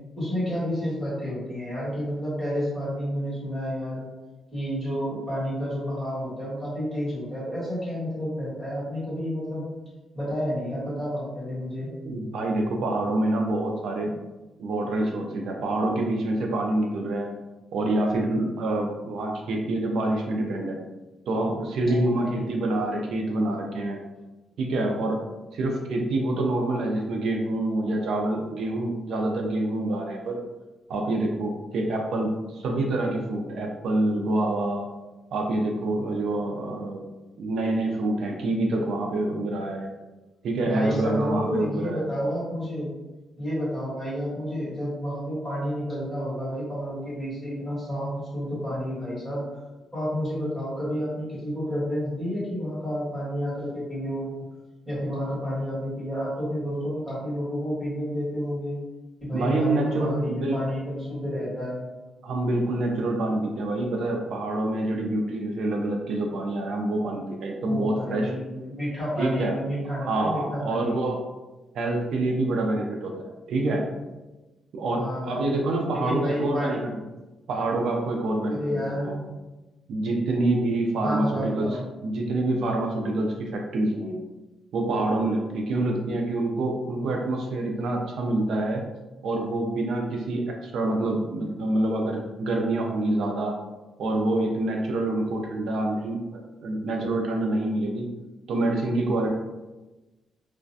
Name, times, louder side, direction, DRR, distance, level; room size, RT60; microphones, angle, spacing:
voice 1, 0.1-4.0 4.5-9.6 10.1-11.9 21.8-22.7 40.6-42.9 43.4-49.4 49.9-54.3 54.8-58.8 59.2-61.9 67.6-71.0 74.9-75.5 75.9-76.8 78.5-79.2 81.0-81.9, equal, 5° left, -10 dB, 1.3 m, -30 dB
voice 2, 11.8-14.1 14.6-17.3 17.7-20.8 21.3-24.0 24.6-25.2 25.5-30.4 30.9-34.9 35.3-37.1 37.4-39.9 40.4-42.0 59.3-60.6 62.2-68.3 69.2-69.6 70.0-71.2 71.7-73.8 74.7-76.8 77.5-79.1 79.9-81.7 82.0-84.1 84.7-88.8 89.2-93.6 94.0-98.1 98.5-99.3, right 2 dB, 65° right, 1 dB, 0.3 m, -26 dB
2.3 x 2.1 x 2.6 m, 1.1 s
cardioid pair, 155°, 0 cm